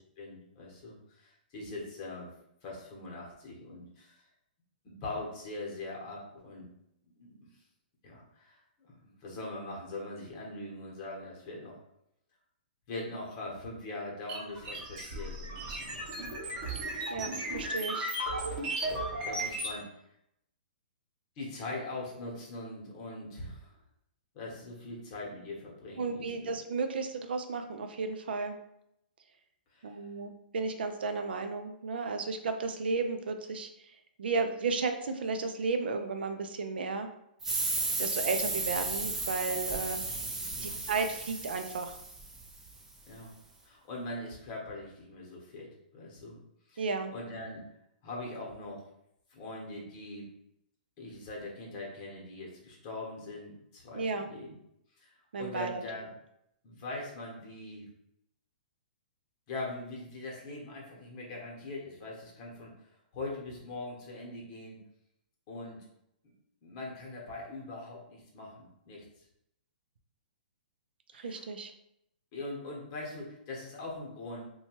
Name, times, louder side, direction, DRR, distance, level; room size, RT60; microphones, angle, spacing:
voice 1, 0.2-2.3 2.6-4.2 4.8-6.7 7.0-7.5 8.0-11.8 12.9-16.2 16.5-16.8 17.6-17.7 19.0-19.9 21.4-23.8 24.3-26.5 29.7-30.0 40.5-40.8 43.1-43.3 43.6-46.4 46.7-46.8 47.1-47.6 48.0-48.9 49.3-50.3 51.0-54.5 55.0-56.1 56.6-57.9 59.5-64.8 65.5-65.8 66.2-66.3 66.6-69.3 71.1-71.4 72.3-74.4, left 2 dB, 35° left, -2 dB, 0.9 m, -42 dB
sound 1, 14.3-19.8, right 1 dB, 25° right, 0.7 m, -35 dB
voice 2, 17.1-18.1 26.0-28.6 29.8-37.1 38.0-40.2 40.6-42.0 46.8-47.1 53.9-54.3 55.3-55.8 71.1-71.7, right 4 dB, 85° right, 6 dB, 0.4 m, -34 dB
sound 2, 37.4-42.7, right 3 dB, 5° right, 0.3 m, -34 dB
2.8 x 2.2 x 2.9 m, 0.78 s
hypercardioid pair, 155°, 5 cm